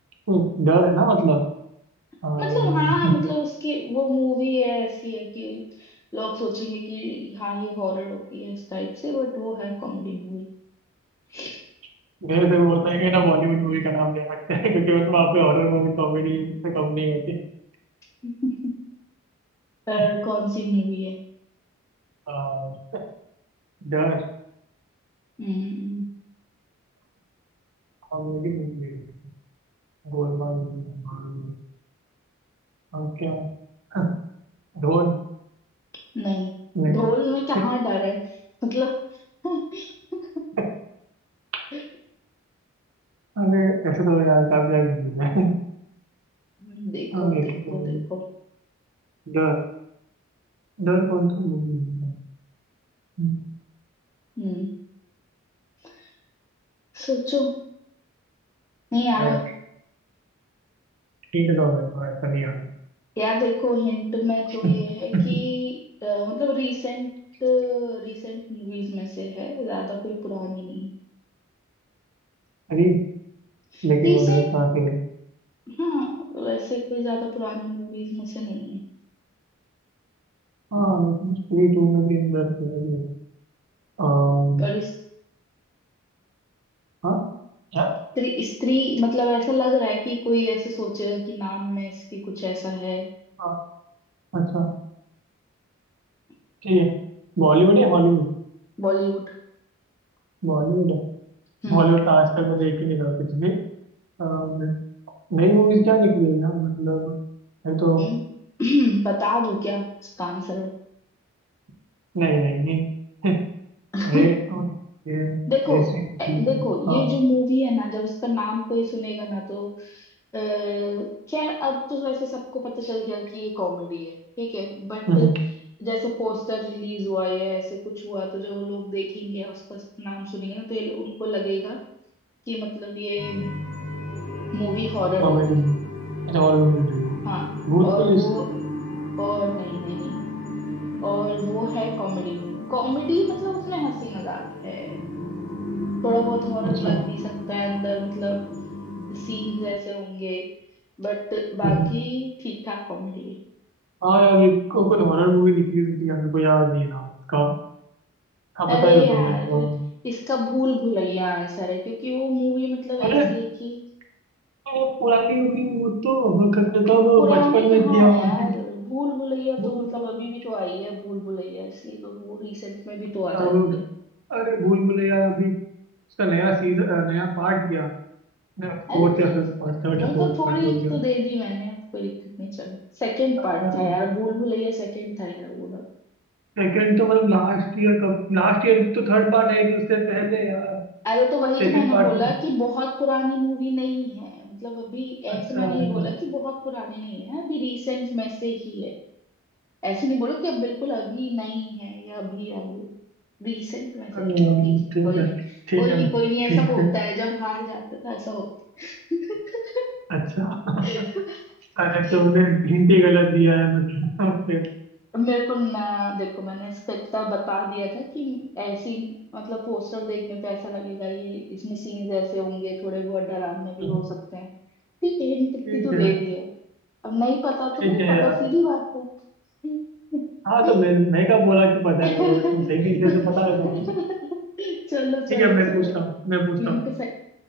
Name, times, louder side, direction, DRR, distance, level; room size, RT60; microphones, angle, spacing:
voice 1, 0.3-1.4 2.2-3.1 12.2-17.4 22.3-23.0 23.8-24.2 28.1-29.0 30.0-31.5 32.9-33.5 33.9-34.1 34.7-35.2 36.7-37.0 40.6-40.7 43.4-45.6 47.1-48.0 49.3-49.5 50.8-52.1 53.2-53.4 59.2-59.4 61.3-62.7 64.6-64.7 65.1-65.2 72.7-73.1 73.8-75.0 80.7-83.1 84.0-84.7 87.0-87.2 87.7-87.9 93.4-93.6 94.3-94.7 96.6-97.0 97.4-98.3 100.4-101.0 101.7-103.5 104.2-104.8 105.3-107.1 107.6-108.1 112.1-112.9 113.2-113.5 114.0-114.6 115.1-115.4 115.7-116.0 116.3-117.1 125.1-125.3 135.2-135.7 136.3-137.2 137.7-138.2 146.8-147.0 151.6-151.9 154.0-157.5 158.6-159.8 163.0-163.3 164.7-168.5 169.6-170.2 173.3-173.8 174.3-175.6 176.2-177.9 178.6-180.9 183.6-183.9 186.6-190.8 191.6-192.2 195.3-196.1 204.1-205.3 205.7-206.1 206.5-206.9 210.1-211.0 211.8-214.7 223.8-224.1 225.7-226.1 227.8-228.4 230.5-233.8 235.3-236.8, right 2 dB, 80° right, 3 dB, 0.5 m, -20 dB
voice 2, 2.4-10.5 11.3-11.6 18.2-18.8 19.9-21.2 25.4-26.0 36.1-36.5 36.9-38.2 38.6-39.0 39.4-40.2 41.7-41.8 46.6-48.2 54.4-54.7 56.9-57.5 58.9-59.4 63.2-67.1 67.4-70.9 73.7-74.5 75.7-78.8 84.6-84.9 88.2-93.1 98.8-99.2 101.6-101.9 108.0-108.2 108.6-109.9 110.2-110.7 113.9-114.3 115.5-115.9 116.2-120.1 120.3-125.3 125.8-131.8 132.5-133.6 134.5-135.6 137.2-137.5 137.8-138.4 139.2-140.2 141.0-145.0 146.0-147.2 147.5-148.4 149.1-150.5 151.0-153.4 158.7-159.7 160.0-163.8 167.2-173.8 178.9-179.4 180.0-185.8 191.0-198.9 199.8-202.9 203.4-204.7 205.0-205.3 205.8-208.5 208.8-209.9 210.8-211.4 212.0-212.2 215.1-224.0 224.3-224.5 225.0-226.5 227.0-229.1 229.6-229.8 230.1-230.2 230.6-230.7 232.0-232.7 233.0-233.1 233.6-234.0 234.6-236.1 236.6-237.0, left 1 dB, 15° left, -1 dB, 0.4 m, -26 dB
sound 1, 133.2-149.7, left 1 dB, 40° left, 0.8 m, -32 dB
3.8 x 2.0 x 3.7 m, 0.76 s
head